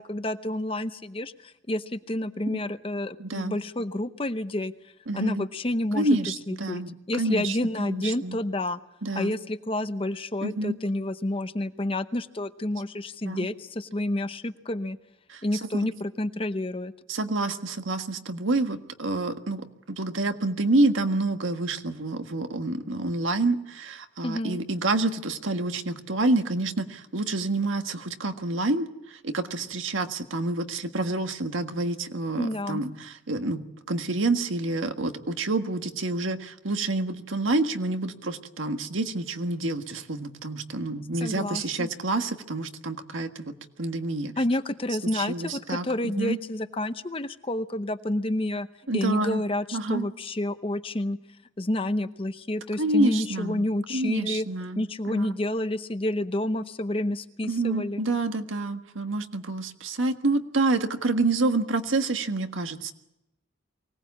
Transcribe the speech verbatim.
когда ты онлайн сидишь, если ты, например, э, с Да. большой группой людей, она Мгм. вообще не может Конечно, да. уследить. Если Конечно, один на один, конечно. то да, а Да. если класс большой, то Мгм. это невозможно. И понятно, что ты можешь Да. сидеть со своими ошибками, и никто не Согла проконтролирует. Согласна, согласна с тобой. Вот, э, ну, благодаря пандемии, да, многое вышло в в он онлайн, а, и Мгм. и гаджеты тут стали очень актуальны. И, конечно, лучше заниматься хоть как онлайн и как-то встречаться там. И вот если про взрослых, да, говорить, э, Да. там, э, ну, конференции или вот учеба у детей, уже лучше они будут онлайн, чем они будут просто там сидеть и ничего не делать условно, потому что, ну, нельзя Согласна. посещать классы, потому что там какая-то вот пандемия А некоторые, знаете, случилась. вот Так. которые Мгм. дети заканчивали школу, когда пандемия, и они Да. говорят, что Ага. вообще очень знания плохие, то есть они ничего Конечно, не учили, конечно. ничего не Да. делали, сидели дома, всё время Мгм. списывали. Да-да-да, всё можно было списать. Ну вот да, это как организован процесс еще, мне кажется.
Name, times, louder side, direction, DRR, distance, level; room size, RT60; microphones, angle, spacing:
voice 1, 0.0-4.7 5.1-6.1 6.5-6.8 7.1-8.8 9.1-15.0 15.4-16.9 24.2-24.6 32.3-32.8 41.2-41.9 44.4-48.7 48.9-51.2 51.6-54.5 54.8-58.0, left 1 dB, 30° left, 11 dB, 0.7 m, -29 dB
voice 2, 3.2-3.6 5.1-5.4 5.9-8.4 9.0-9.3 10.4-10.8 13.2-13.5 15.3-15.9 17.1-43.5 43.8-44.3 45.1-46.4 48.9-49.4 49.7-50.1 52.8-53.6 53.9-55.3 57.5-62.9, right 2 dB, 85° right, 6 dB, 1.6 m, -28 dB
24.0 x 18.0 x 8.4 m, 0.89 s
head